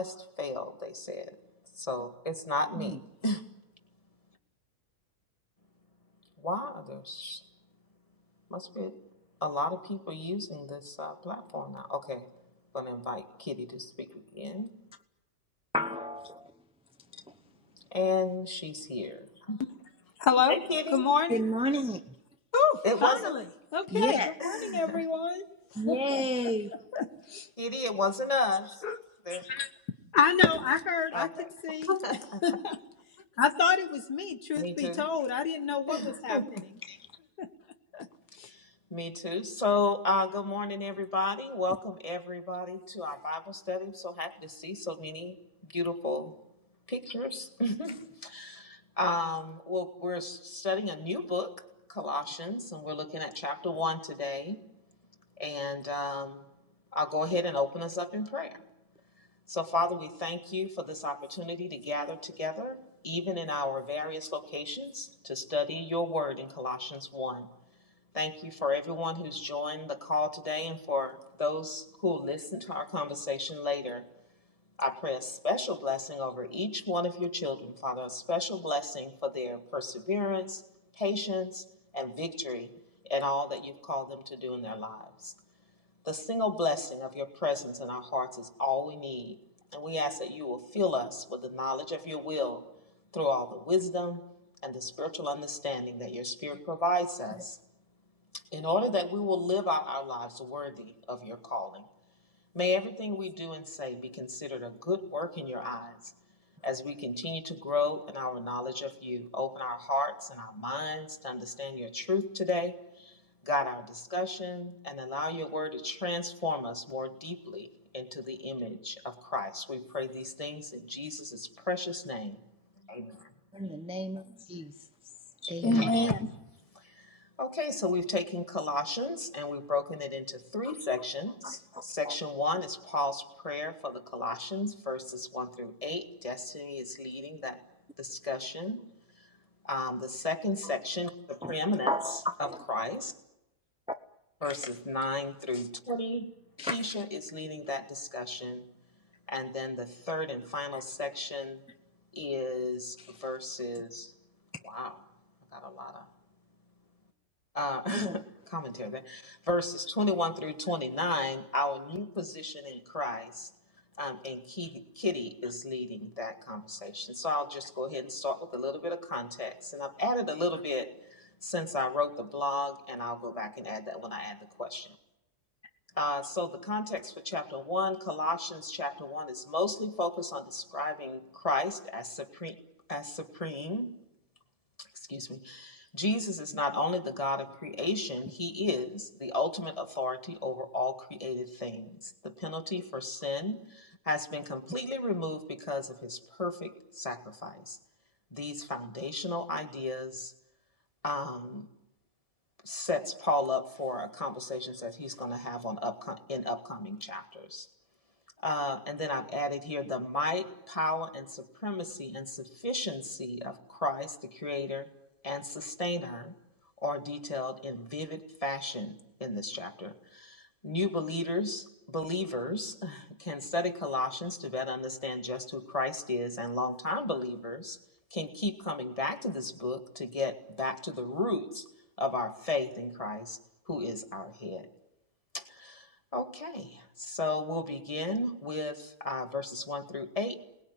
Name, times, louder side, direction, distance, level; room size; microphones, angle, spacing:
voice 1, 0.0-1.4 1.8-3.4 6.4-7.4 8.5-8.9 9.4-12.3 12.7-14.7 17.9-19.7 20.5-21.0 22.8-23.4 24.4-25.0 27.6-28.8 29.2-29.4 31.1-31.5 31.9-32.4 34.6-35.1 35.9-36.7 38.4-45.4 45.6-46.3 46.9-51.5 51.9-54.6 55.4-56.5 56.9-58.6 59.5-67.5 68.1-74.1 74.8-80.6 81.0-81.6 81.9-82.7 83.0-85.3 86.0-89.4 89.7-92.6 93.1-94.2 94.6-97.6 98.5-101.8 102.5-106.0 106.6-113.2 113.4-122.4 122.9-123.2 125.4-126.2 127.0-137.6 138.0-138.8 139.6-143.1 144.4-146.3 146.6-148.6 149.3-151.6 152.1-154.1 154.6-155.0 155.5-156.1 157.5-163.5 164.0-174.9 176.0-182.6 182.9-184.0 184.8-197.8 198.3-200.3 201.0-201.7 202.6-207.7 208.4-214.9 215.2-216.3 216.8-227.8 228.1-231.7 232.0-233.4 233.7-234.7 235.3-235.9 236.1-240.4, left 2 dB, 20° left, 2.1 m, -33 dB
voice 2, 15.7-16.5 21.3-22.0 23.9-24.3 25.8-26.7 36.9-37.0 123.5-124.7 125.5-125.9 131.4-131.6 132.0-132.1 141.4-141.5 141.8-142.6 144.4-144.6 146.6-146.8 157.9-158.2, equal, 5° right, 0.6 m, -32 dB
voice 3, 20.3-20.6 20.9-21.5 22.5-23.4 23.7-25.4 25.9-26.5 26.9-27.5 28.8-29.0 29.3-29.7 30.1-31.3 31.6-31.9 32.4-32.8 33.4-36.4 37.4-37.5 37.9-38.1 38.4-38.5 125.6-126.2, left 6 dB, 85° left, 1.8 m, -27 dB
28.0 x 20.0 x 9.8 m
omnidirectional pair, 1.7 m